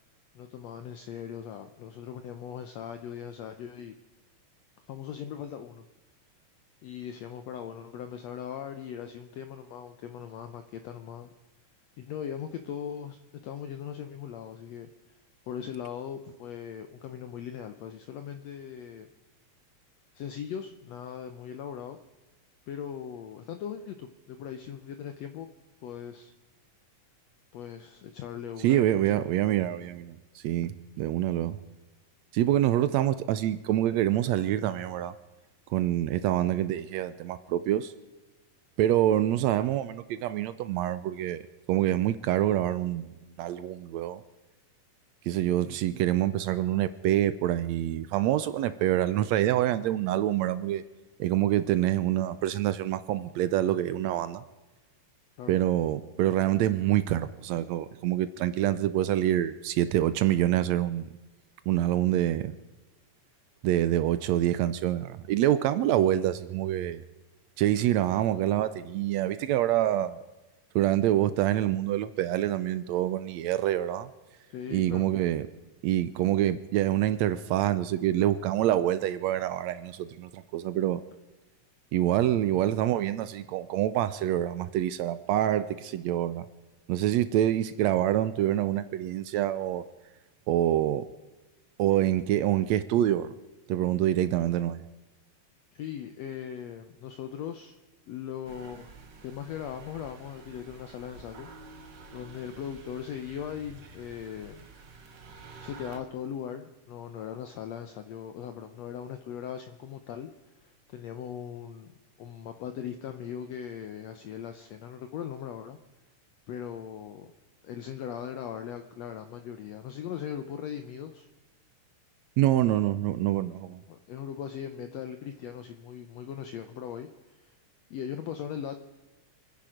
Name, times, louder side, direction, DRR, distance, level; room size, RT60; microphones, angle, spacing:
voice 1, 0.3-3.9 4.9-5.9 6.8-11.3 12.0-14.9 15.5-19.1 20.1-22.0 22.7-25.5 25.8-26.3 27.5-29.2 55.4-55.6 74.5-75.1 95.7-97.8 98.1-98.9 99.2-101.5 102.1-104.6 105.6-110.3 110.6-111.9 112.2-115.8 116.5-117.3 117.6-121.3 123.9-127.1 127.4-127.5 127.9-128.8, left 8 dB, 70° left, 8 dB, 1.7 m, -39 dB
voice 2, 28.6-30.7 31.0-31.6 32.3-35.1 35.7-37.9 38.8-41.4 41.7-43.1 43.4-44.2 45.3-50.8 51.2-54.4 55.5-61.1 61.7-62.5 63.6-67.0 67.6-70.2 70.7-74.1 74.7-75.5 75.8-81.0 81.9-86.5 86.9-89.9 90.5-91.1 91.8-93.3 93.7-94.8 122.4-123.8, right 12 dB, 80° right, 14 dB, 1.6 m, -26 dB
sound 1, 98.4-106.0, right 4 dB, 45° right, 1.7 m, -50 dB
28.0 x 10.5 x 5.0 m, 1.1 s
omnidirectional pair, 3.7 m